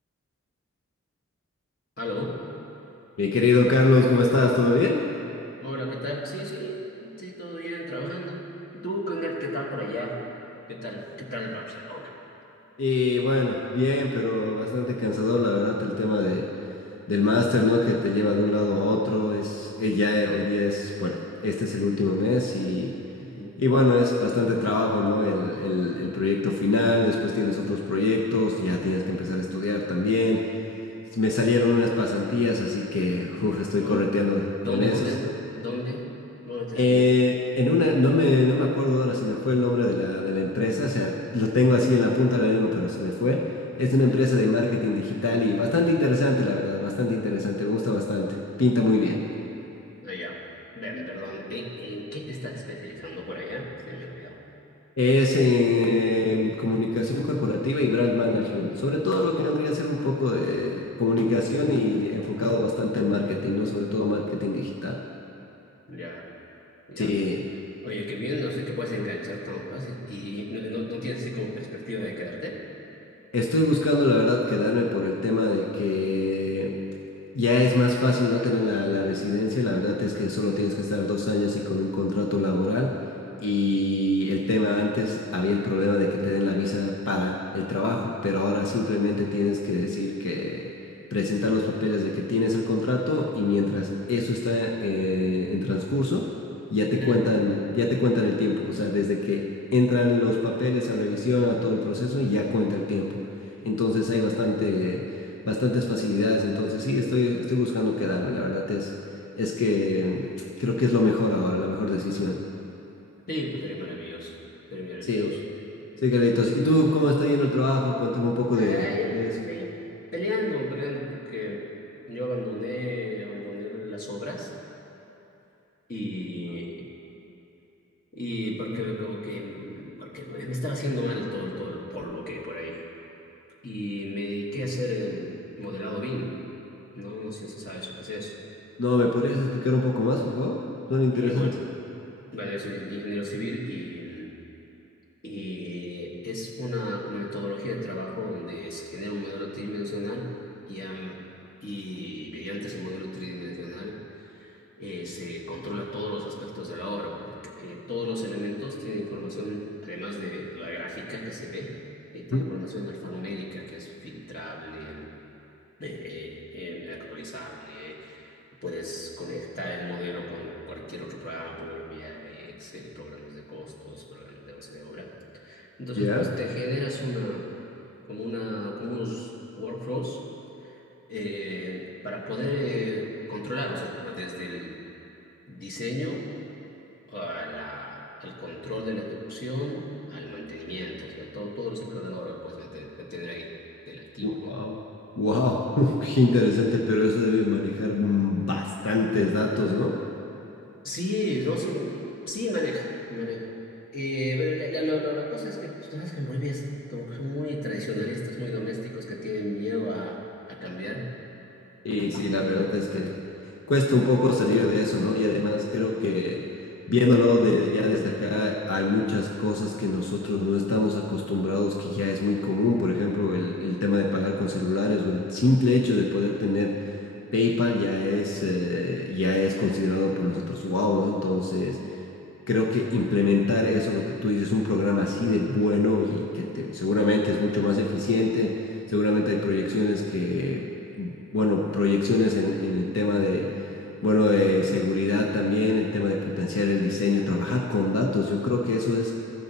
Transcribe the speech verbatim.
¿Aló? Mi querido Carlos, ¿cómo estás? ¿Todo bien? Hola, ¿qué tal? Sí, sí, sí, todo bien, trabajando. ¿Y tú, qué, qué tal por allá? ¿Qué tal, qué tal Barcelona? Y bueno, bien, pero bastante cansador, la verdad, el tema de, del máster, ¿no? Que te lleva de un lado a otro. Es, eh, ya hoy día es, bueno, este es el último mes y, y bueno, es bastante trabajo, ¿no? El, el, el proyecto final, después tienes otros proyectos, ya tienes que empezar a estudiar también. Me salieron unas pasantías, así que uf, estoy Uh, correteando con ¿Dónde esos. fue? ¿Dónde? ¿Dónde te salió? Eh, en una, no me, no me acuerdo ahora si me fue el nombre de la, de la empresa, o sea, lo tengo así en la punta de la lengua, pero se me fue. Es una empresa de marketing digital y bastante interesante, la verdad, bastante interesante, me gusta bastante, pinta muy bien. Allá. Ven, perdón, ¿en, en qué te estás especializando por allá? Se me olvidó. Es en comunicación corporativa y brand management, sobre todo lo que vendría a ser un poco de comunicación y enfocado bastante en marketing, ¿no? Sobre todo marketing digital. Ya, ya. Sí. Oye, qué bien, no sé qué puedes enganchar tan fácil. ¿Y no, no, no tienes así como perspectiva de quedarte? Estoy buscando, la verdad, quedarme por el tema de que ya es más fácil no tener la, la residencia. La verdad es que solo tienes que estar dos años y con un contrato laboral. Y el tema antes había el problema de que te den la visa para el trabajo, pero ahora simplemente tienes que decir que presentar los papeles de que tienes el contrato y mientras eso está eh, en transcurso, ya te Mm. cuentan, ya te cuentan el tiempo. O sea, desde que entran los papeles a revisión, a todo el proceso, ya cuenta el tiempo. Entonces hay bastante, bastantes facilidades. Entonces sí, estoy, estoy buscando quedarme. La verdad es, es que creo que es lo mejor ahora, la mejor decisión. Sí, pues sería maravilloso, sería maravilloso. Sí, sí, Carlitos. ¿Y tú cómo está yendo el trabajo? Cuéntame un poco de, de eso. Eh, peleando, peleando, porque yo abandoné, abandoné las obras y, y porque como que, porque me estaba haciendo mal todo, todo el polvo que hay por ahí. Y me dediqué a hacer eh, modelado BIM. No, no sé si sabes lo que es eso. No, ¿me podrías explicar un poco más, por favor? Suena Y interesante. bueno, bueno, yo soy ingeniero civil y, y es una, una metodología de trabajo donde se genera un modelo tridimensional y, am- y mediante ese modelo tridimensional eh, se controla todos los aspectos de la obra, porque eh, todos los elementos tienen información, además de la gráfica que se ve, eh, tiene ¿Mm? información alfanumérica que es filtrable, eh, eh, actualizable. Puedes conectar el modelo con cualquier otro programa, Power B I, Excel, programas de costos, programas de base de obra. Entonces, pues ¿Ya? te generas una, como una, como unos workflows eh, para poder eh, controlar, o sea, desde el diseño a la- al control de la ejecución, al mantenimiento, o sea, todo, todos los ciclos de la obra puedes meter, meter ahí del activo, ¿no? Wow. Wow. Qué interesante, pero eso debe manejar mm, bastantes datos, ¿no? Sí, no, sí, sí maneja, maneja. Eh, pero la, la, la- la cosa es que, pues, tú sabes que en Bolivia es como que son muy tradicionalistas, muy domésticos, que tienen miedo a, a cambiar. Y sí, la verdad es que cuesta un poco salir de eso, ¿no? Y además creo que viéndolo de, ya desde acá, hay muchas cosas que nosotros no estamos acostumbrados, que ya es muy común. Por ejemplo, el, el tema de pagar con celulares o el simple hecho de poder tener PayPal ya es, eh, ya es considerado por nosotros wow, ¿no? Entonces, creo que implementar eso, lo que tú dices, un programa así de bueno y que te- seguramente es mucho más eficiente, seguramente hay proyecciones que, bueno, proyecciones en, en el tema de, bueno, de seguridad también, el tema de potenciar el diseño, trabajar con datos, yo creo que eso es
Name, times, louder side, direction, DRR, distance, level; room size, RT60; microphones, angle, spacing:
voice 1, 2.0-2.4 5.6-8.4 8.7-10.2 10.7-12.1 23.2-23.6 33.8-34.1 34.6-36.1 36.5-37.1 44.1-44.3 50.0-50.4 50.7-54.4 65.9-66.2 66.9-67.1 67.8-72.6 96.9-97.2 113.3-114.3 114.7-115.4 118.5-119.7 120.1-121.6 122.1-124.5 125.9-126.9 128.1-132.8 133.6-135.3 135.6-136.3 136.9-138.3 141.1-141.6 142.3-144.3 145.2-150.3 150.7-151.2 151.6-161.8 162.1-165.1 165.8-175.1 175.3-177.5 178.1-179.3 179.6-180.2 180.7-180.8 181.1-184.8 185.5-186.4 187.1-193.5 193.9-194.6 200.8-202.0 202.2-203.5 203.9-210.2 210.5-211.1 212.1-212.7 231.8-232.0, left 1 dB, 45° left, -1 dB, 1.2 m, -33 dB
voice 2, 3.2-5.0 12.8-16.5 17.1-22.9 23.6-30.5 31.1-35.1 36.8-43.4 43.8-49.2 55.0-65.0 67.0-67.4 73.3-76.8 77.3-82.9 83.4-90.7 91.1-96.3 96.7-99.5 99.7-103.2 103.6-105.0 105.4-108.9 109.4-110.2 110.6-112.4 115.1-115.4 116.0-118.9 119.1-119.3 138.8-140.6 140.9-141.5 162.3-162.4 176.0-176.3 194.2-194.8 195.2-200.0 211.8-213.1 213.7-216.4 216.9-226.8 227.3-231.8 232.5-238.6 238.9-240.7 241.0-243.5 244.0-249.1, left 2 dB, 75° left, 0 dB, 0.6 m, -24 dB
14.5 x 5.5 x 4.0 m, 2.9 s
head